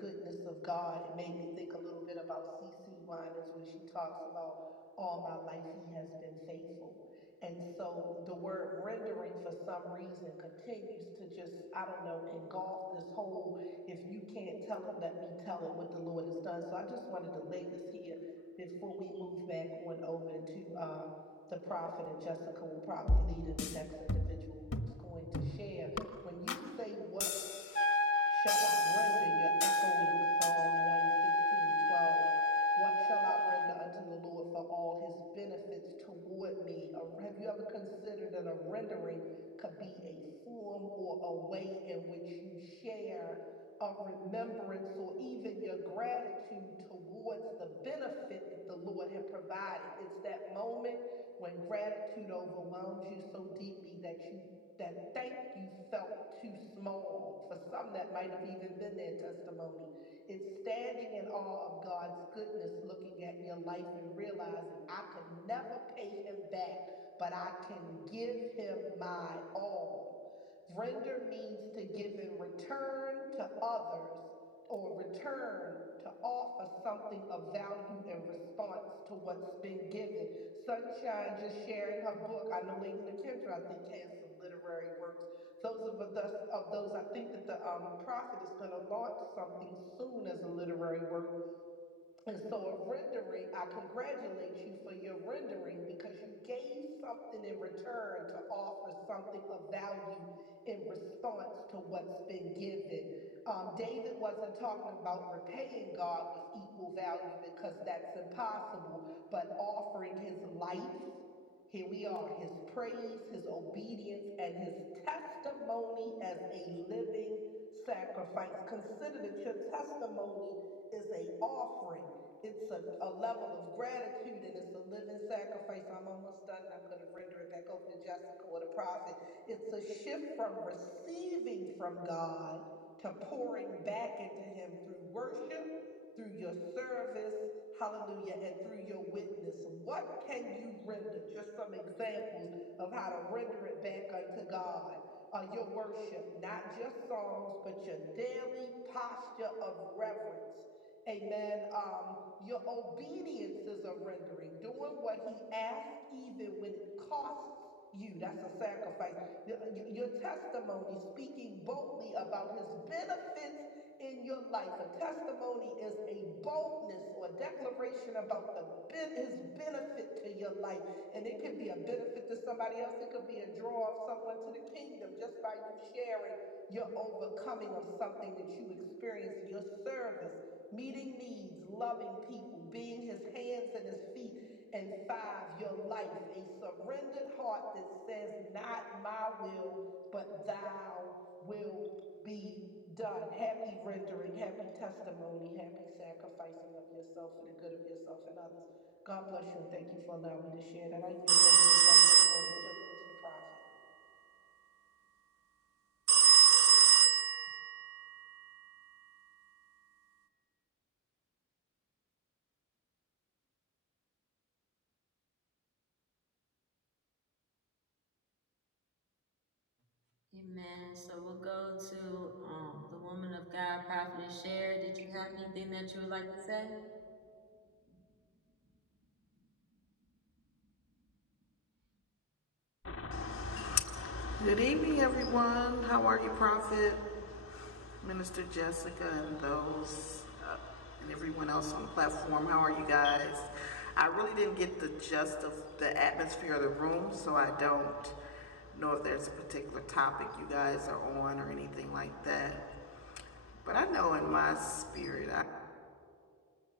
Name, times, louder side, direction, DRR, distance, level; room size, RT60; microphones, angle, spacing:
voice 1, 0.0-4.5 5.0-7.0 7.4-18.1 18.6-21.1 21.5-27.6 28.3-32.2 32.8-39.2 39.6-43.3 43.8-51.0 51.4-54.4 54.8-59.9 60.3-66.8 67.2-70.1 70.7-74.2 74.7-75.8 76.0-78.8 79.1-85.1 85.6-89.1 89.4-91.3 92.3-100.2 100.6-102.0 102.3-103.1 103.5-110.9 111.7-114.7 115.0-117.4 117.8-120.5 120.9-122.1 122.4-129.0 129.2-132.6 133.0-135.7 136.2-137.4 137.7-142.5 142.8-145.0 145.3-150.4 151.1-155.8 156.1-157.3 157.9-159.2 159.5-163.5 164.0-176.4 176.7-180.3 180.7-184.3 184.7-189.8 190.1-191.1 191.4-191.9 192.2-195.7 196.0-198.5 199.0-202.9 203.2-203.4, left 1 dB, ahead, -2 dB, 5.1 m, -42 dB
sound 1, 23.1-23.8 24.1-24.4 24.7-25.0 25.3-25.6 26.0-26.1 26.5-26.6 27.2-27.8 28.5-29.2 29.6-29.9 30.4-30.5, left 2 dB, 85° left, 1.5 m, -35 dB
sound 2, 27.8-33.7, left 1 dB, 40° left, 1.3 m, -30 dB
sound 3, 201.3-202.6 206.1-207.7, right 9 dB, 85° right, 1.3 m, -23 dB
voice 2, 220.3-226.7, right 2 dB, 50° right, 1 dB, 2.5 m, -41 dB
voice 3, 232.8-255.4, left 3 dB, 65° left, 3 dB, 1.6 m, -34 dB
29.0 x 26.5 x 7.3 m, 2.4 s
head